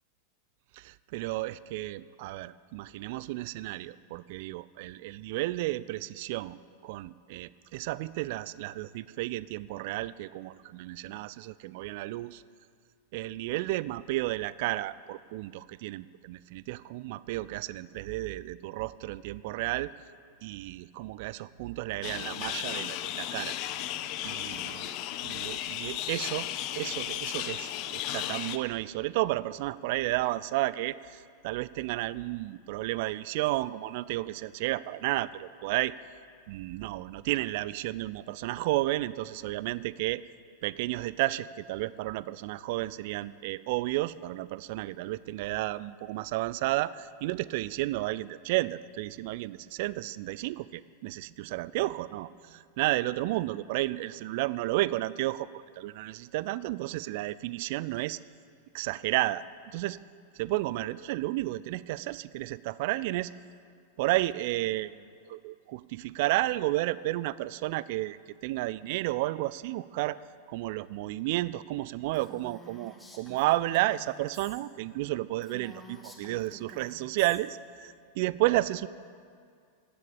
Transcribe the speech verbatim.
Pero es que, a ver, imaginemos un escenario, porque digo, el, el nivel de precisión con eh, esas, viste, las, las de los deepfake en tiempo real, que como los que me mencionabas, esos que movían la luz, el nivel de mapeo de la cara por puntos que tienen, porque en definitiva es como un mapeo que hacen en tres D de, de tu rostro en tiempo real, y es como que a esos puntos le agregan la malla de la, de la cara. Y, y- y eso, eso, que- eso que es- está tan bueno y sobre todo para personas por ahí de edad avanzada que tal vez tengan algún problema de visión, como no te digo que sean ciegas para nada, pero por ahí mm, no, no tienen la visión de una persona joven, entonces obviamente que pequeños detalles que tal vez para una persona joven serían eh, obvios, para una persona que tal vez tenga edad un poco más avanzada, y no te estoy diciendo a alguien de ochenta, te estoy diciendo a alguien de sesenta, sesenta y cinco que necesite usar anteojos, no, nada del otro mundo, que por ahí el celular no lo ve con anteojos porque tal vez no necesita tanto, entonces la definición no es exagerada. Entonces se pueden comer. Entonces lo único que tenés que hacer si querés estafar a alguien es por ahí eh, justificar algo, ver, ver una persona que, que tenga dinero o algo así, buscar como los movimientos, cómo se mueve, cómo, cómo, cómo habla esa persona, que incluso lo podés ver en los mismos videos de sus redes sociales, y después le haces un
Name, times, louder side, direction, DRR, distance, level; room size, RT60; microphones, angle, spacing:
voice 1, 0.7-6.6 6.8-12.4 13.1-19.9 20.4-23.6 24.2-24.9 25.2-26.5 26.7-35.9 36.5-40.2 40.6-58.2 58.7-59.4 59.7-60.0 60.4-63.3 64.0-65.0 65.3-68.2 68.4-70.2 70.5-77.6 77.8-78.9, right 17 dB, 50° right, 19 dB, 0.3 m, -32 dB
sound 1, 22.0-28.6, left 13 dB, 40° left, 0.7 m, -35 dB
Female speech woman speaking, 72.1-74.6 75.0-75.1 75.4-77.4, equal, 5° left, 2.0 m, -51 dB
15.5 x 10.0 x 7.1 m, 2.2 s
figure-of-eight pair, 90°, 0 cm